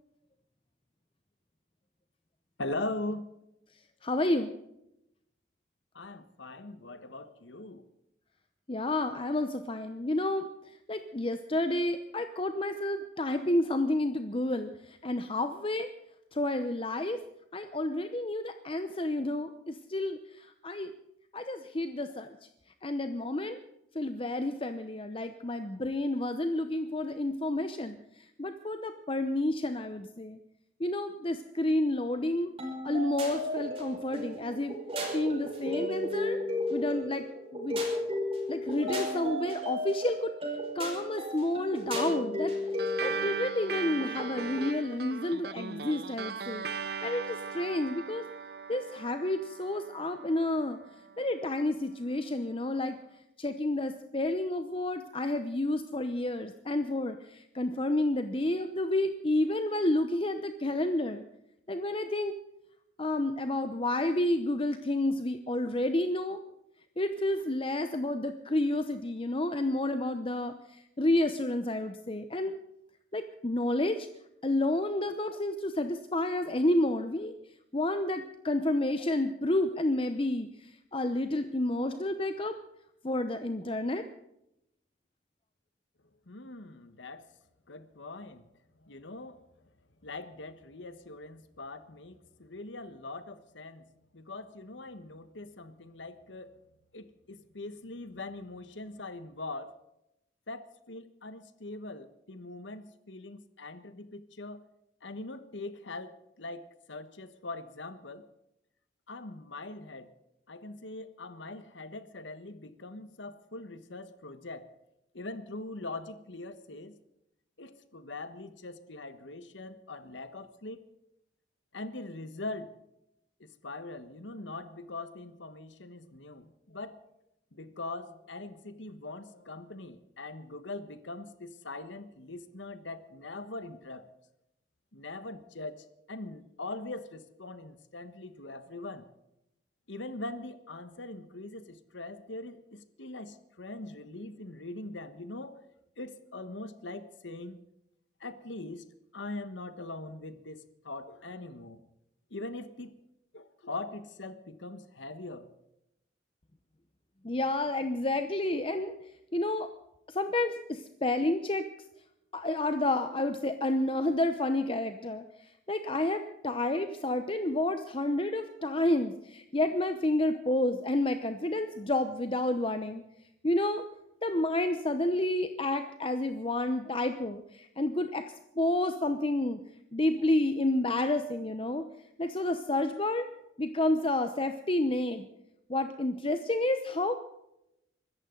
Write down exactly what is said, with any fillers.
Hello, How are you? I'm fine. What about you? Yeah, I'm also fine. You know, like yesterday, I caught myself typing something into Google, and halfway through, I realized I already knew the answer. You know, still, I I just hit the search, and that moment felt very familiar. Like my brain wasn't looking for the information, but for the permission. I would say. You know, the screen loading almost felt comforting, as if seeing the same answer we don't like with like written somewhere official could calm a small doubt that that didn't even have a real reason to exist, I would say. And it is strange because this habit shows up in a very tiny situation, you know, like checking the spelling of words I have used for years, and for confirming the day of the week even while looking at the calendar. Like when I think um, about why we Google things we already know, it feels less about the curiosity, you know, and more about the reassurance, I would say. And like knowledge alone does not seem to satisfy us anymore. We want that confirmation, proof, and maybe a little emotional backup for the internet. Hmm, that's good point. You know, like that reassurance part makes really a lot of sense because you know I noticed something like uh, it especially when emotions are involved, facts feel unstable, the moments feelings enter the picture, and you know take help like searches for example. A mild head, I can say a mild headache suddenly becomes a full research project. Even through logic clear says it's probably just dehydration or lack of sleep. And the result is spiral, you know, not because the information is new, but because anxiety wants company and Google becomes the silent listener that never interrupts, never judge, and always respond instantly to everyone. Even when the answer increases stress, there is still a strange relief in reading them. You know, it's almost like saying, at least I am not alone with this thought anymore, even if the thought itself becomes heavier. Yeah, exactly. And you know, sometimes spelling checks are the, I would say, another funny character. Like I have typed certain words hundred of times, yet my finger paused and my confidence dropped without warning. You know, the mind suddenly act as if one typo and could expose something deeply embarrassing, you know. Like so the search bar becomes a safety net. What interesting is how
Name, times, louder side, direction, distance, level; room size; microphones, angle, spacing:
voice 1, 2.6-3.3 5.9-7.8 86.3-87.3 87.7-88.5 88.8-89.4 90.0-96.6 96.9-99.8 100.5-104.6 105.0-108.3 109.1-110.1 110.5-114.7 115.1-117.0 117.6-120.9 121.7-122.7 123.4-127.0 127.5-134.1 134.9-139.1 139.9-145.6 146.0-147.6 148.2-148.8 149.1-151.8 152.3-153.0 153.3-155.5, left 2 dB, 90° left, 1.3 m, -42 dB
voice 2, 4.0-4.5 8.7-10.5 10.9-15.9 16.3-17.2 17.5-20.9 21.3-22.3 22.8-23.6 23.9-28.0 28.4-30.4 30.8-32.5 32.8-34.8 35.1-36.4 36.7-37.3 37.5-37.8 38.5-40.3 40.7-42.5 43.0-46.6 47.0-48.2 48.7-50.8 51.2-53.0 53.4-61.2 61.7-62.4 63.0-66.4 67.0-72.6 73.1-74.1 74.4-77.3 77.7-82.6 83.0-84.1 157.2-159.0 159.3-159.7 160.1-161.7 162.3-165.2 165.7-173.0 173.4-173.8 174.2-179.6 179.9-181.9 182.2-183.3 183.6-185.3 185.7-187.2, left 1 dB, 30° left, 0.8 m, -30 dB
sound 1, 32.6-44.7, left 1 dB, 30° right, 5.3 m, -34 dB
sound 2, 42.8-51.6, right 5 dB, 60° right, 0.9 m, -39 dB
24.5 x 14.0 x 3.9 m
head